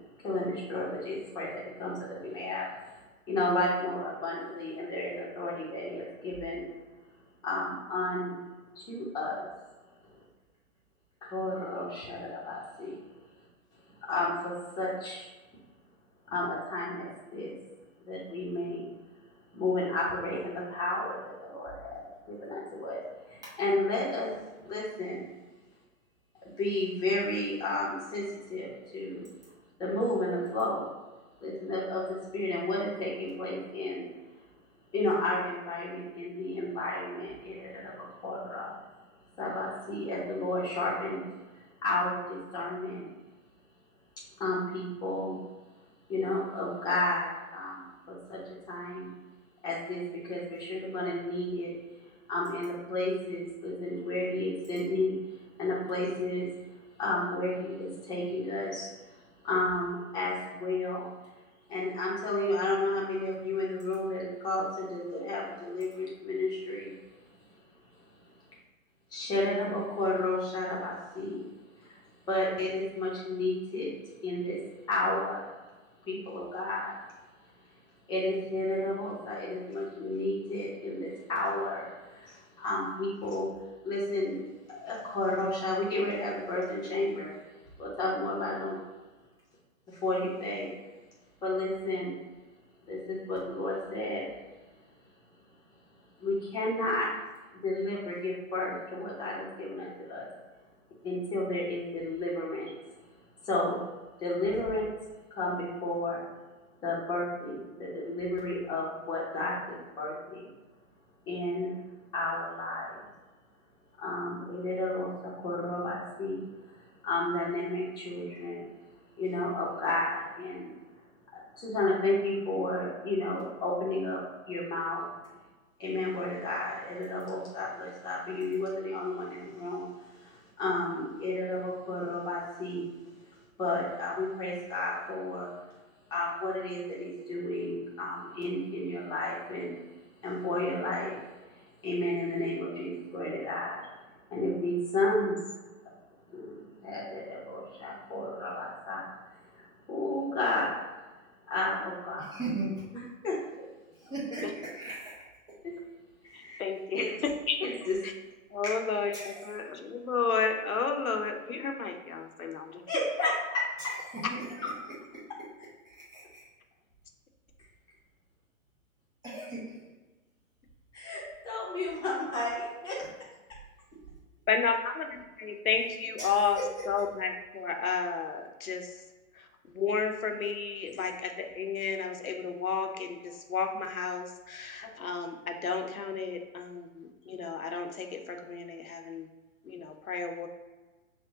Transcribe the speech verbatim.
killing, destroy, but Jesus Christ had to come so that we may have, you know, life more abundantly, and there is authority that He has given um, unto us. Um, for such um, a time as this, that we may move and operate in the power that the Lord has given unto us. And let us, listen, be very um, sensitive to the move and the flow, listen, of, of the Spirit and what is taking place in, you know, our environment, in the environment, as the Lord sharpens our discernment, um, people, you know, of God, um, for such a time as this, because we're surely going to need it um, in the places, listen, where He is sending, and the places um, where He is taking us um, as well. And I'm telling you, I don't know how many of you in the room that are called to, to have a deliverance ministry. But it is much needed in this hour, people of God. It is, it is much needed in this hour. Um, people, listen, we get ready to have a birthing chamber. We'll talk more about them the fortieth day. But listen, this is what the Lord said. We cannot deliver, give birth to what God has given unto us until there is deliverance. So deliverance comes before the birthing, the delivery of what God is birthing in our lives. Um, um, dynamic children, you know, of God. And to kind of thank you for, you know, opening up your mouth. Amen, word of God. And it will stop, let's stop you. You wasn't the only one in the room. Um, but uh, we praise God for uh, what it is that He's doing um, in, in your life and, and for your life. Amen, in the name of Jesus, glory to God. And if these sons have the devil shot for Rabasa, oh God, ah, oh God. Thank you. It's just, oh Lord, oh Lord, oh Lord. We heard my y'all say no. I'm just don't mute my mic. But no, I want to say thank you all so much for uh just warm for me. Like at the end, I was able to walk and just walk my house. Um, I don't count it, um, you know, I don't take it for granted having, you know, prayer work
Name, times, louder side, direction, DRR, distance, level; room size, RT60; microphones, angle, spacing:
voice 1, 0.2-2.7 3.3-6.7 7.4-8.4 8.7-9.5 10.1-10.2 11.2-13.0 14.1-15.3 16.3-17.5 18.0-18.9 19.5-23.0 23.3-24.3 24.6-25.3 26.4-29.3 29.8-30.8 31.4-34.1 34.9-38.8 39.4-41.3 41.5-43.1 44.4-45.4 46.1-48.4 48.7-49.1 49.6-51.7 52.3-55.2 55.6-56.5 57.0-59.1 59.4-61.1 61.7-67.0 69.1-71.4 71.8-72.0 72.3-73.9 74.2-74.6 74.9-75.5 76.1-77.0 78.1-83.5 83.8-87.4 87.8-88.8 89.9-90.7 91.4-92.2 92.8-94.3 96.2-97.1 97.6-100.3 101.0-102.7 103.4-103.8 104.2-104.9 105.3-106.2 106.8-110.5 111.3-111.8 112.1-113.1 114.0-118.7 119.1-120.7 121.3-125.1 125.8-132.9 133.6-135.5 136.1-139.7 140.2-141.2 141.5-143.8 144.3-145.4 146.3-149.6 149.9-150.8 151.5-152.3 153.2-153.7 155.6-155.7 156.2-156.6 156.9-157.1 157.6-158.0 162.9-163.9 170.9-173.0, left 2 dB, 10° left, -6 dB, 0.6 m, -32 dB
voice 2, 152.2-152.8 153.9-155.6 159.1-159.5 163.8-164.6 164.8-165.2 165.8-166.5 169.2-169.7 176.2-176.7 177.0-177.1, right 2 dB, 10° right, -8 dB, 1.3 m, -38 dB
voice 3, 156.3-157.7 158.0-158.1 158.5-162.8 174.5-176.6 176.9-179.0 179.3-189.3 189.6-190.5, left 6 dB, 85° left, 5 dB, 0.7 m, -32 dB
5.9 x 2.1 x 3.8 m, 1.2 s
figure-of-eight pair, 125°, 41 cm